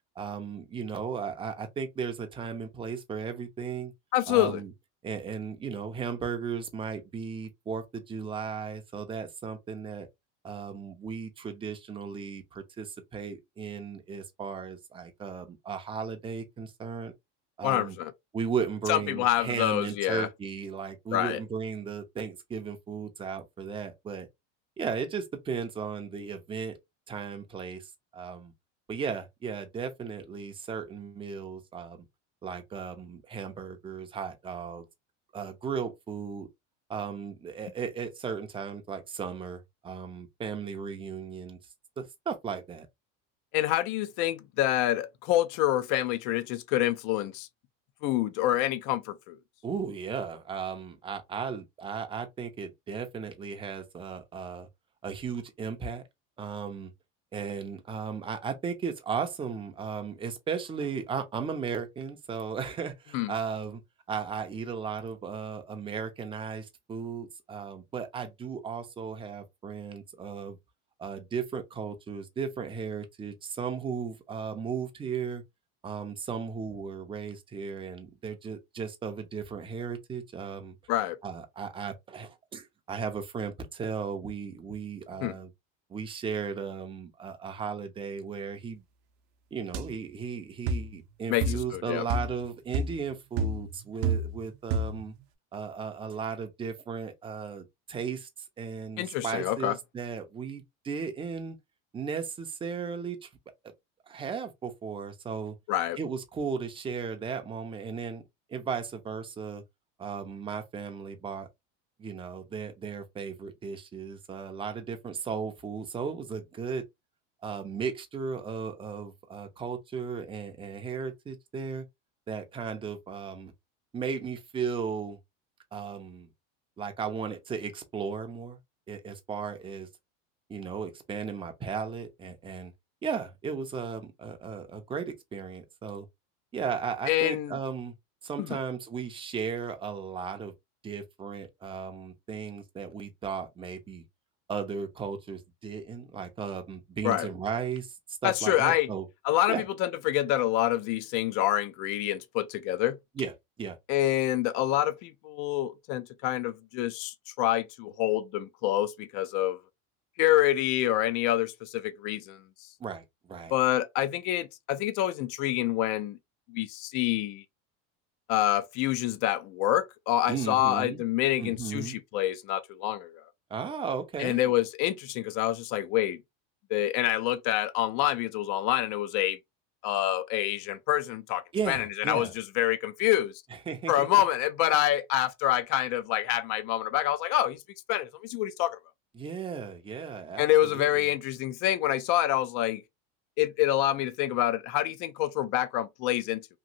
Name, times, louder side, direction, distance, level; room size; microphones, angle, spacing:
voice 1, 0.2-3.9 4.3-4.7 5.0-10.1 10.4-17.1 17.6-18.0 18.3-24.3 24.8-26.8 27.1-28.5 28.9-32.0 32.4-34.8 35.3-36.5 36.9-41.6 42.0-42.9 49.6-54.7 55.0-56.0 56.4-56.9 57.3-63.8 64.1-70.6 71.0-75.4 75.8-80.7 81.2-85.5 85.9-88.8 89.5-95.1 95.5-98.3 98.6-101.6 101.9-103.3 104.1-105.6 106.0-108.2 108.5-109.6 110.0-111.5 112.0-116.9 117.4-121.8 122.3-123.5 123.9-125.2 125.7-126.3 126.8-128.6 128.9-129.9 130.5-132.7 133.0-136.1 136.5-137.9 138.2-140.5 140.8-144.0 144.5-149.1 149.5-149.6 153.2-153.3 153.6-153.8 162.8-163.5 170.3-171.0 171.4-172.0 173.5-174.5 181.5-182.3 183.5-184.2 189.2-191.1, right 6 dB, 15° right, 0.5 m, -36 dB
voice 2, 4.1-4.6 17.6-18.1 18.9-20.3 21.1-21.4 43.5-47.5 48.0-49.4 63.1-63.3 80.9-81.2 85.2-85.3 91.3-91.5 91.7-92.0 99.0-99.7 105.7-106.0 137.1-137.5 138.5-138.6 147.0-147.3 148.2-148.9 149.2-153.0 153.9-159.6 160.2-162.4 163.5-166.2 166.5-167.4 168.3-173.2 174.2-176.2 176.7-179.4 179.8-182.3 182.6-183.3 183.9-187.6 187.9-188.8 190.4-192.8 193.4-196.5, left 14 dB, 55° left, 0.5 m, -27 dB
sound 1, 89.7-89.9 90.7-90.9 91.4-91.8 92.1-92.4 92.7-93.0 93.4-94.5 94.7-95.1, right 2 dB, 65° right, 0.6 m, -29 dB
3.0 x 2.6 x 2.6 m
supercardioid pair, 135°, 37 cm